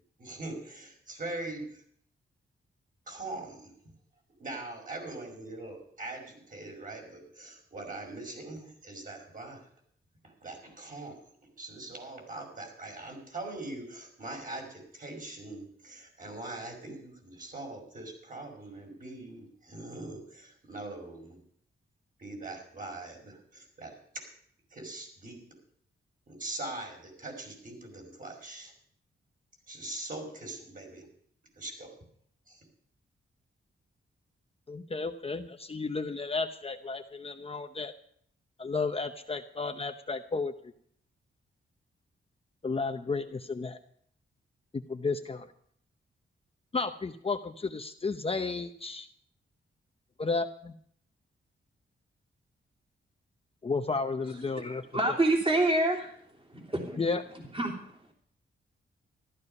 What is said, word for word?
It's very calm. Now, everyone's a little agitated, right? But what I'm missing is that vibe, that calm. So this is all about that, right? I'm telling you my agitation and why I think you can solve this problem and be uh, mellow, be that vibe, that kiss deep inside that touches deeper than flesh. This is soul kissing, baby. Let's go. Okay, okay. I see you living that abstract life. Ain't nothing wrong with that. I love abstract thought and abstract poetry. A lot of greatness in that. People discount it. Mouthpiece, welcome to the stage. What up? Wolf Hours in the building. Mouthpiece here. Yeah.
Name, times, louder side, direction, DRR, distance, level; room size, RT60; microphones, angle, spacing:
voice 1, 0.2-1.8 3.1-3.7 4.4-9.6 10.4-11.2 11.6-21.4 22.2-23.9 24.7-25.4 26.3-28.7 29.7-31.0 31.6-31.9 32.5-32.6, right 2 dB, 40° right, 1 dB, 5.5 m, -42 dB
voice 2, 34.7-37.9 38.6-40.7 42.6-43.8 44.7-45.5 46.7-49.1 50.2-50.7 53.6-55.2 56.9-57.2, left 4 dB, 25° left, 6 dB, 0.8 m, -33 dB
voice 3, 54.9-56.1 56.5-57.0 57.5-57.7, right 2 dB, 25° right, 1 dB, 3.0 m, -26 dB
14.0 x 13.0 x 5.5 m, 0.65 s
wide cardioid pair, 115°, 21 cm